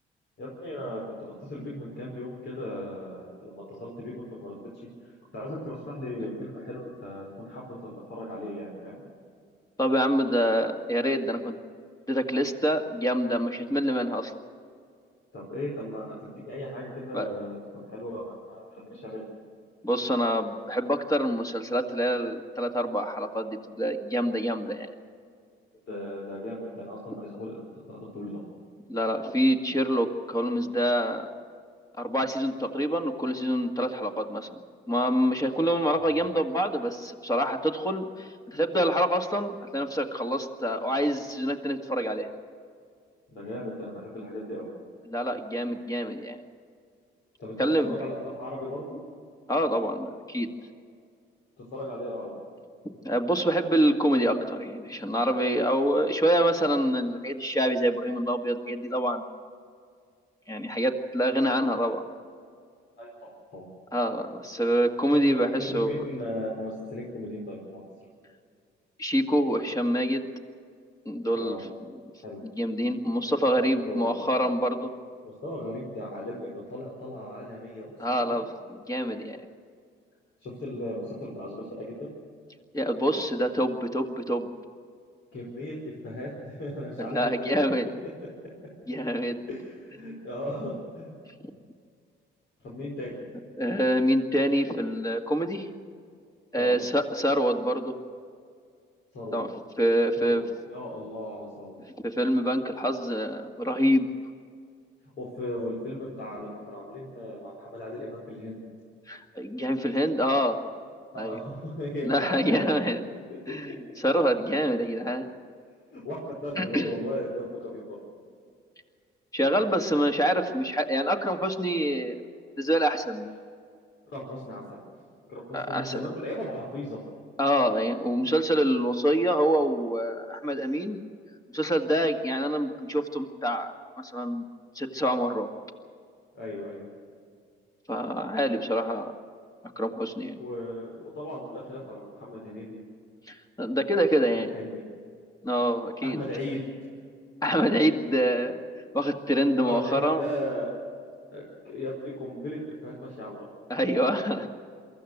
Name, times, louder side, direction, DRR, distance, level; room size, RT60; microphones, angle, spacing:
voice 1, 0.4-9.0 15.3-19.2 25.9-28.4 35.9-36.3 43.3-44.7 47.4-47.6 47.8-49.0 51.6-52.3 61.3-61.5 63.0-63.6 65.1-67.8 71.3-71.6 72.2-72.4 73.5-74.4 75.2-77.9 78.2-78.4 80.4-82.1 85.3-87.5 87.8-87.9 89.5-91.1 92.6-93.2 96.6-96.8 99.1-99.4 100.2-101.8 105.2-108.6 111.1-112.8 113.3-113.7 115.9-118.0 124.1-124.8 125.3-127.0 136.3-136.9 140.4-142.8 144.3-144.8 146.0-146.6 149.6-150.7 151.3-153.5, left 1 dB, 65° left, -4 dB, 5.0 m, -37 dB
voice 2, 9.8-11.6 12.1-14.3 17.1-17.3 19.8-24.9 28.9-31.3 32.0-34.6 34.9-42.3 45.1-46.4 47.6-48.0 49.5-50.5 53.0-59.3 60.5-62.0 63.9-66.0 69.0-70.3 71.1-71.6 72.4-74.9 78.0-78.4 78.9-79.4 82.7-84.5 87.0-87.9 88.9-89.4 93.6-95.7 96.5-97.9 99.3-99.5 99.8-100.4 102.0-104.1 109.1-110.6 111.2-111.4 112.0-113.0 113.5-113.7 114.0-115.3 116.6-117.0 119.3-122.2 122.6-123.3 125.5-125.9 127.4-131.0 131.5-133.7 134.0-134.4 134.7-135.5 137.9-139.1 139.8-140.4 143.3-144.5 145.4-146.2 147.4-148.6 148.9-150.2 153.7-154.5, equal, 15° left, 4 dB, 2.1 m, -26 dB
23.5 x 14.5 x 8.2 m, 2.2 s
cardioid pair, 90°, 20 cm